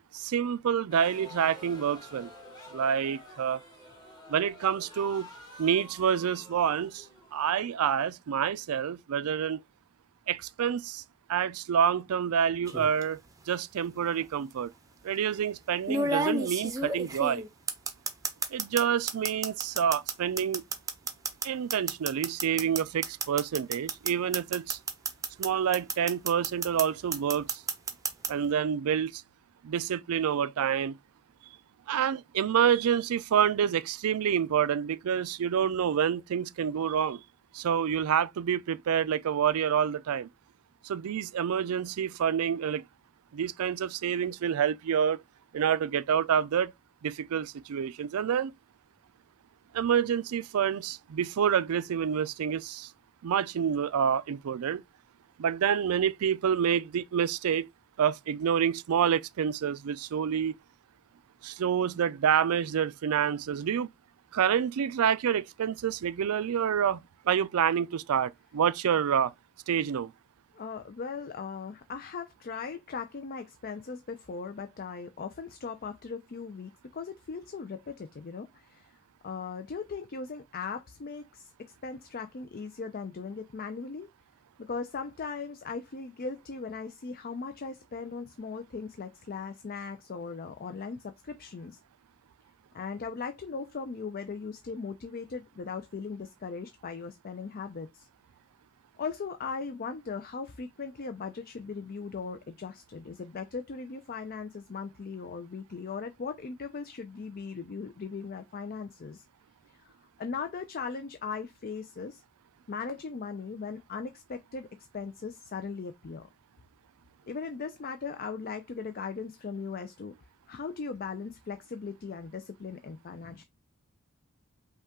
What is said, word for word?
Simple daily tracking works well. Like uh, when it comes to needs versus wants, I ask myself whether an expense adds long term value or just temporary comfort. Reducing spending doesn't نوراني mean شذوذ cutting joy, فيلم. it just means uh, spending intentionally, saving a fixed percentage, even if it's small, like ten percent, or also works and then builds discipline over time. An emergency fund is extremely important because you don't know when things can go wrong. So you'll have to be prepared like a warrior all the time. So these emergency funding, uh, like these kinds of savings, will help you out in order to get out of the difficult situations. And then emergency funds before aggressive investing is much in, uh, important. But then many people make the mistake of ignoring small expenses, which solely shows that damage their finances. Do you currently track your expenses regularly, or uh, are you planning to start? What's your uh, stage now? Uh, well, uh, I have tried tracking my expenses before, but I often stop after a few weeks because it feels so repetitive, you know. Uh, do you think using apps makes expense tracking easier than doing it manually? Because sometimes I feel guilty when I see how much I spend on small things like sla- snacks or uh, online subscriptions. And I would like to know from you whether you stay motivated without feeling discouraged by your spending habits. Also, I wonder how frequently a budget should be reviewed or adjusted. Is it better to review finances monthly or weekly, or at what intervals should we be review, reviewing our finances? Another challenge I face is managing money when unexpected expenses suddenly appear. Even in this matter, I would like to get a guidance from you as to how do you balance flexibility and discipline in financial.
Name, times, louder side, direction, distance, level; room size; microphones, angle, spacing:
voice 1, 0.1-2.3 2.7-3.6 4.3-5.3 5.6-7.1 7.3-9.6 10.3-11.0 11.3-13.2 13.5-14.7 15.0-17.4 18.5-20.6 21.4-24.8 25.4-27.6 28.3-29.2 29.6-31.0 31.9-37.2 37.5-40.3 40.8-42.8 43.3-45.2 45.5-46.7 47.0-48.5 49.7-52.9 53.2-54.8 55.4-57.7 58.0-60.6 61.4-63.9 64.3-67.0 67.3-69.3 69.7-70.1, right 8 dB, 80° right, 0.4 m, -27 dB
sound 1, 0.9-8.1, left 1 dB, 20° left, 1.6 m, -49 dB
sound 2, 12.7-13.0 14.2-14.3 15.9-18.8 19.1-25.5 25.7-26.8 27.1-28.3, right 3 dB, 15° right, 0.6 m, -31 dB
voice 2, 70.5-79.0 79.2-84.1 84.6-91.8 92.7-98.1 99.0-109.3 109.7-112.2 112.7-116.3 117.3-120.1 120.5-123.4, left 5 dB, 45° left, 0.4 m, -38 dB
5.4 x 2.3 x 3.6 m
head